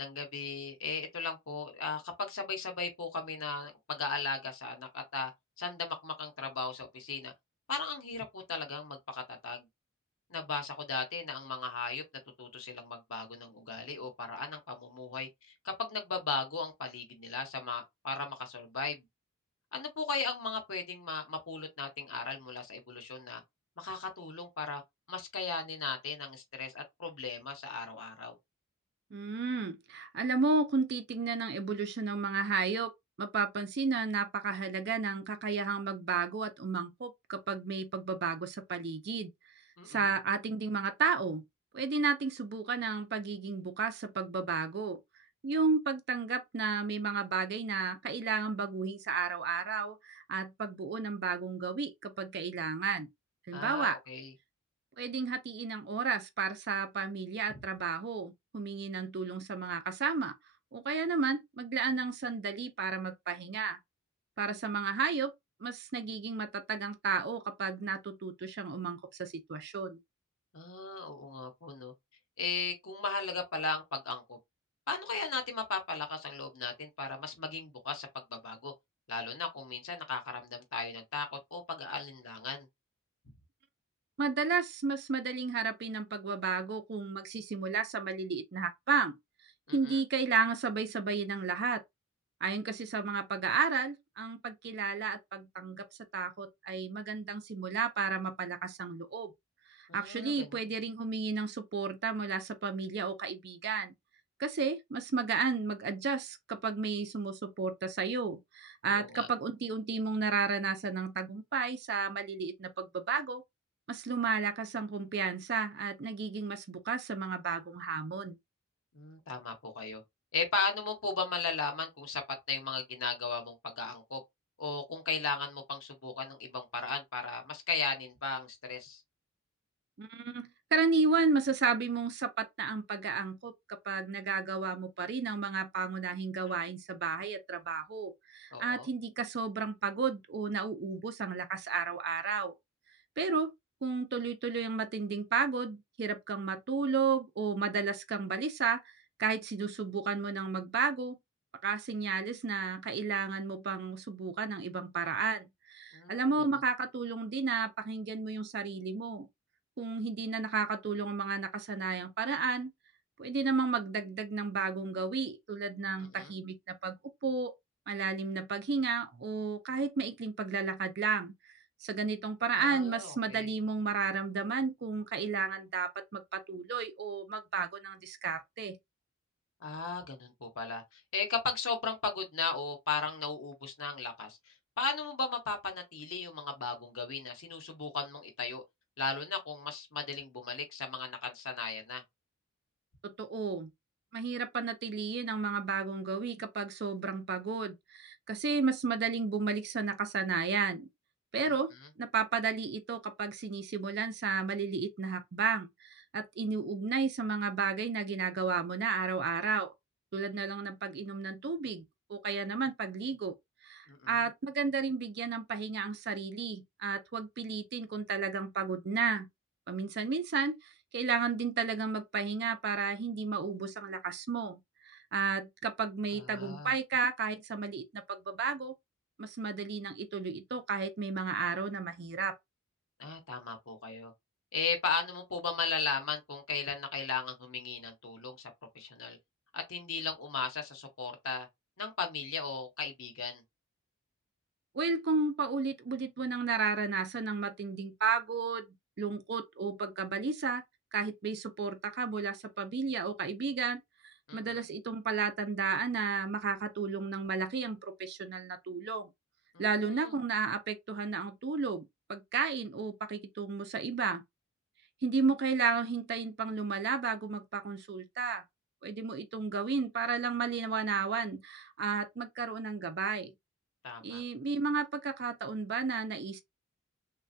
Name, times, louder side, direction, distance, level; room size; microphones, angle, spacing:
voice 1, 0.0-5.3 5.6-7.3 7.7-9.7 10.3-12.0 12.4-19.0 19.7-23.4 23.8-24.8 25.1-28.4 39.8-40.1 53.5-54.3 70.5-71.9 72.4-74.4 74.9-78.7 79.1-82.7 89.7-90.0 99.9-100.7 108.8-109.3 118.9-120.0 120.3-122.2 122.5-124.2 124.6-129.0 138.5-138.9 155.9-156.5 166.0-166.3 172.6-173.5 179.6-188.6 189.0-192.0 201.5-201.6 213.9-214.3 226.1-226.7 233.0-234.1 234.5-238.5 238.7-239.2 239.5-241.5 241.8-243.4 254.3-254.6 259.5-260.1 273.8-274.2, left 4 dB, 90° left, 0.9 m, -36 dB
voice 2, 29.1-32.9 33.2-39.3 39.9-41.4 41.7-45.0 45.4-53.1 53.5-54.0 55.0-60.3 60.7-63.8 64.4-65.3 65.6-70.0 84.2-89.2 89.7-91.8 92.4-95.9 96.1-99.3 99.8-103.9 104.4-113.4 113.9-118.4 130.0-142.5 143.2-143.5 143.8-148.9 149.2-151.2 151.6-159.3 159.8-162.7 163.2-167.0 167.2-167.5 167.9-171.3 171.8-178.8 193.0-193.7 194.1-200.9 201.3-201.7 202.0-209.7 210.1-213.3 213.6-219.3 219.7-224.6 224.8-228.7 229.2-232.3 244.8-248.6 249.0-250.6 250.9-253.8 254.3-259.1 259.6-264.2 265.0-268.4 268.8-273.3 274.0-276.4, right 5 dB, 50° right, 0.4 m, -33 dB
3.2 x 2.2 x 2.6 m
head